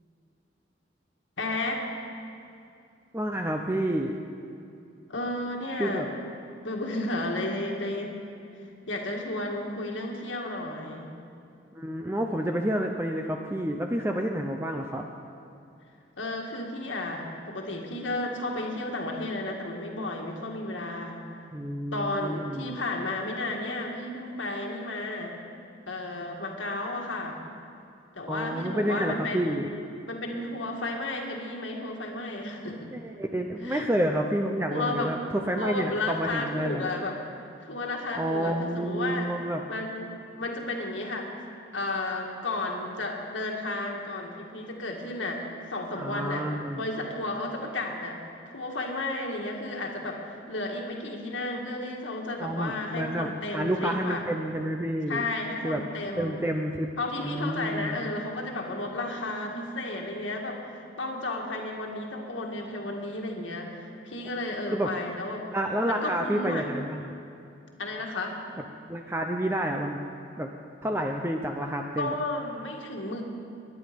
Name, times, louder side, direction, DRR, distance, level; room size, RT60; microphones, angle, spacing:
voice 1, 1.4-1.9 5.1-6.1 6.6-8.1 8.6-11.1 16.2-21.2 21.9-25.3 25.9-27.4 28.2-29.6 30.1-32.9 33.6-33.9 34.7-35.1 35.6-37.2 37.6-39.3 39.7-41.4 41.7-45.5 45.7-46.5 46.8-48.2 48.5-54.2 55.1-56.4 57.0-65.4 65.8-66.6 67.8-68.4 72.0-73.2, left 2 dB, 85° left, 1 dB, 1.8 m, -33 dB
voice 2, 3.1-4.2 5.8-6.1 11.7-15.1 21.5-22.7 28.3-29.7 32.9-36.9 38.1-39.6 46.0-46.8 52.4-55.2 55.6-55.8 56.2-56.9 57.2-58.0 64.7-64.9 65.5-67.1 68.9-70.0 70.4-70.5 70.8-72.1, right 1 dB, 15° right, 3 dB, 0.5 m, -29 dB
23.0 x 10.5 x 5.2 m, 2.6 s
head